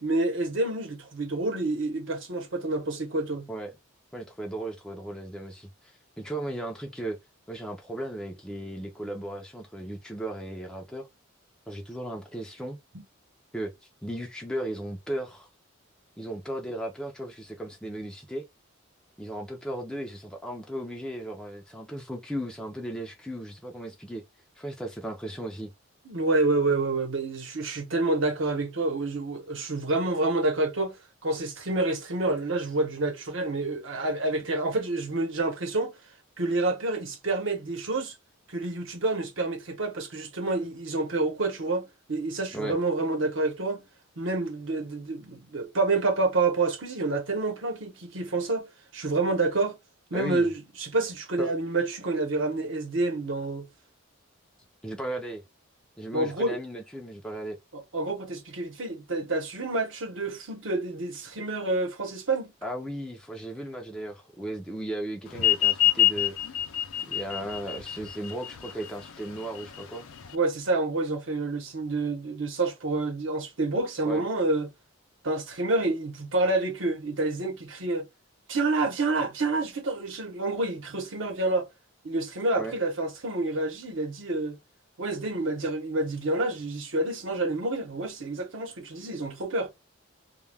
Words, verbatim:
Mais S D M, lui, je l'ai trouvé drôle et, et- et pertinent. Je sais pas, t'en as pensé quoi, toi? Ouais. Moi, j'ai trouvé drôle, j'ai trouvé drôle S D M aussi. Mais tu vois, moi, il y a un truc. euh, moi, j'ai un problème avec les, les collaborations entre youtubeurs et rappeurs. Genre, j'ai toujours l'impression que les youtubeurs, ils ont peur. Ils ont peur des rappeurs, tu vois, parce que c'est comme c'est des mecs de cité. Ils ont un peu peur d'eux, ils se sentent un peu obligés. Genre, euh, c'est un peu faux cul, ou c'est un peu des lèche-cul, ou je sais pas comment expliquer. Je sais pas si t'as cette impression aussi. Ouais, ouais, ouais, ouais, ouais. Ben, je, je suis tellement d'accord avec toi. Ouais, Je, je suis vraiment, vraiment d'accord avec toi. Quand c'est streamer et streamer, là, je vois du naturel, mais euh, avec les... En fait, je, je me, j'ai l'impression que les rappeurs, ils se permettent des choses que les youtubeurs ne se permettraient pas parce que justement, ils, ils ont peur ou quoi, tu vois. Et, et ça, je suis Ouais. vraiment, vraiment d'accord avec toi. Même, de, de- de- pas, même pas par, par rapport à Squeezie, il y en a tellement plein qui, qui, qui font ça. Je suis vraiment d'accord. Bah Même, euh, oui. je je sais pas si tu connais Amine Mathieu quand il avait ramené S D M dans... J'ai pas regardé. Je, En je connais gros, Amine Mathieu, mais j'ai pas regardé. En en gros, pour t'expliquer vite fait, t'as, t'as suivi le match de foot euh, des, des streamers euh, France-Espagne? Ah oui, faut- j'ai vu le match d'ailleurs, où, S- où il y a eu quelqu'un qui a été insulté de. Il y a. C'est c'est Brock, je crois, qui a été insulté de noir ou je sais pas quoi. Ouais, c'est ça. En gros, ils ont fait euh, le signe de, de, de singe pour euh, dire- insulter Brock. C'est un Ouais. moment, euh, t'as un streamer et il vous parle avec eux. Et t'as les M qui crient euh, viens là, viens là, viens là. Je fais ton- je- En gros, il crie au streamer viens là. Et le streamer, après, Ouais. il a fait un stream où il réagit. Il a dit euh, ouais, S D M, il m'a dit, il m'a dit viens là. J'y j'y suis allé, sinon j'allais mourir. Ouais, c'est exactement ce que tu disais. Ils ont trop peur.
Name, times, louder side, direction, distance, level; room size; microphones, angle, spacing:
voice 1, 0.0-3.5 26.0-31.0 31.2-35.9 36.4-38.1 38.5-43.8 44.2-48.6 48.9-49.8 50.1-53.7 56.1-56.6 57.9-62.5 70.3-74.7 75.2-78.0 78.5-81.7 82.0-84.6 85.0-89.7, right 2 dB, 70° right, 0.9 m, -28 dB
voice 2, 4.1-7.2 7.5-11.1 11.7-12.8 13.5-13.7 14.0-15.5 16.2-18.4 19.2-24.2 24.6-25.7 42.5-42.8 50.1-50.5 51.4-51.5 54.8-55.4 56.0-57.6 62.6-66.3 67.1-70.1 74.0-74.2 82.6-82.7, right 1 dB, 5° left, 0.4 m, -36 dB
sound 1, 65.3-70.4, left 13 dB, 90° left, 0.5 m, -26 dB
2.2 x 2.1 x 3.3 m
head